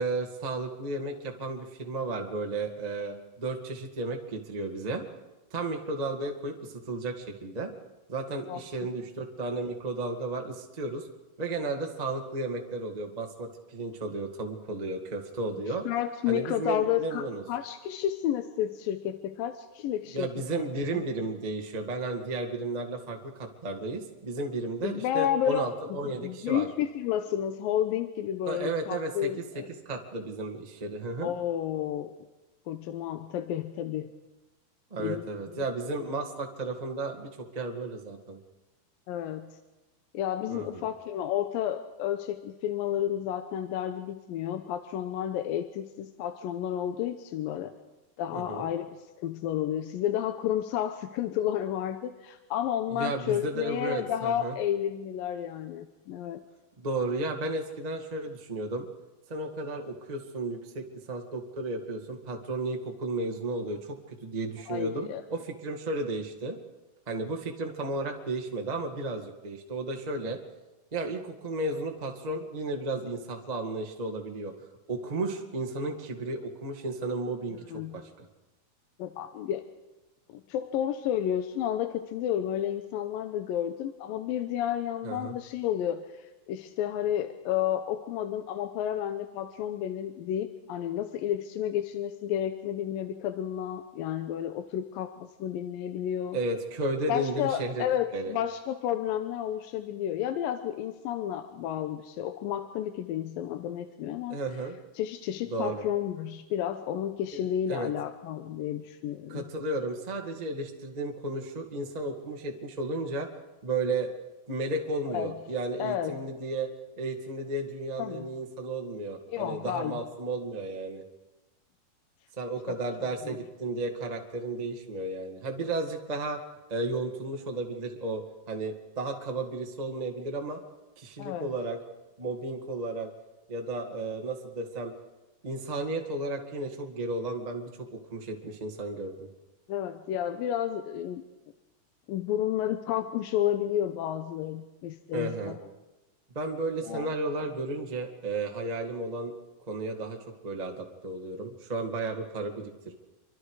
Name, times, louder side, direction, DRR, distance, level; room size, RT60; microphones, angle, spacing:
voice 1, 0.0-5.0 5.5-7.7 8.1-11.1 11.4-15.8 16.3-17.4 20.1-26.7 28.5-29.3 29.8-31.3 34.9-38.4 40.5-40.9 48.3-48.7 52.9-54.6 56.8-58.9 59.3-66.6 67.1-70.4 70.9-74.5 74.9-78.2 85.0-85.3 96.3-97.8 98.1-98.3 104.3-104.8 105.5-105.8 107.3-107.4 107.7-107.9 109.3-113.3 113.6-114.1 114.5-116.7 117.0-121.0 122.4-126.4 126.7-130.6 131.0-131.8 132.2-133.1 133.5-134.9 135.4-139.3 145.1-145.5 146.3-149.3 149.6-150.2 150.4-152.9, right 2 dB, 65° right, 2 dB, 0.4 m, -33 dB
voice 2, 15.9-20.7 20.9-21.0 24.8-25.7 26.0-29.7 31.2-32.1 32.7-34.1 35.0-35.7 39.1-39.6 40.1-47.7 48.2-48.9 49.2-56.4 64.7-65.2 77.7-78.0 79.0-79.6 80.3-96.4 97.1-104.4 105.0-109.4 115.1-115.3 115.8-116.2 118.0-118.3 119.3-120.0 123.3-123.4 131.2-131.5 139.7-141.2 142.1-145.6 146.8-147.1, left 10 dB, 75° left, 9 dB, 2.3 m, -31 dB
27.0 x 24.5 x 4.9 m, 1.1 s
omnidirectional pair, 4.7 m